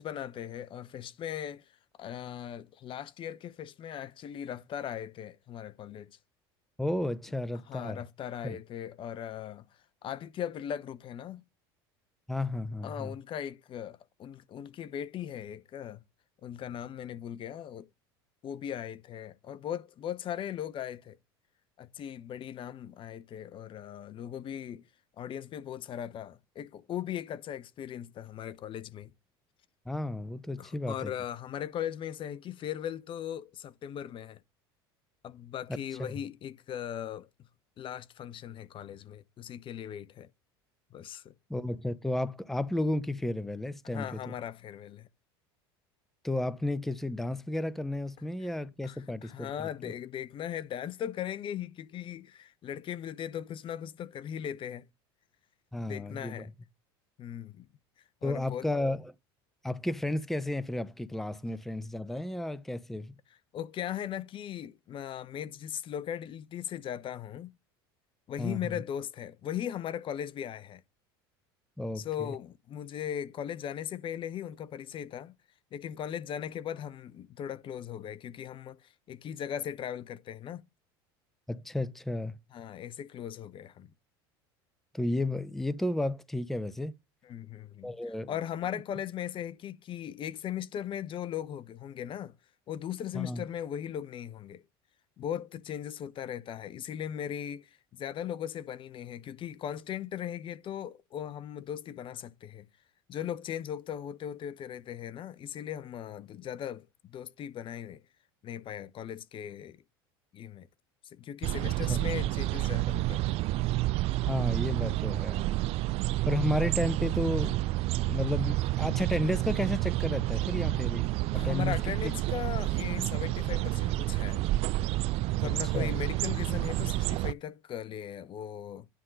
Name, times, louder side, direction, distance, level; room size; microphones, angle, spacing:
voice 1, 0.0-1.6 2.0-6.2 7.7-9.7 10.0-11.4 12.8-16.0 16.4-17.9 18.4-21.2 21.8-24.9 25.2-29.1 30.6-34.4 35.2-37.3 37.8-40.3 40.9-41.3 43.8-45.1 48.4-48.5 48.8-54.9 55.9-56.5 57.2-57.7 58.2-58.7 63.5-67.5 68.3-70.8 71.9-75.3 75.7-80.7 82.5-83.9 87.2-92.3 92.7-94.6 95.2-102.7 103.1-108.0 108.4-109.8 110.3-110.7 111.0-113.4 121.3-124.4 125.3-128.9, left 10 dB, 40° left, 0.8 m, -38 dB
voice 2, 6.8-8.0 8.4-8.6 12.3-13.1 29.9-31.1 41.5-44.3 46.2-49.5 49.8-49.9 55.7-56.4 58.2-59.1 59.6-63.2 68.4-68.8 71.8-72.4 81.5-82.3 84.9-86.9 87.8-88.3 93.1-93.4 111.9-112.0 114.3-115.4 116.3-117.6 118.1-121.1 121.3-122.1 125.7-125.9, left 1 dB, ahead, 0.7 m, -32 dB
sound 1, 111.4-127.3, right 17 dB, 50° right, 0.4 m, -29 dB
10.0 x 3.8 x 5.2 m
hypercardioid pair, 85°, 13 cm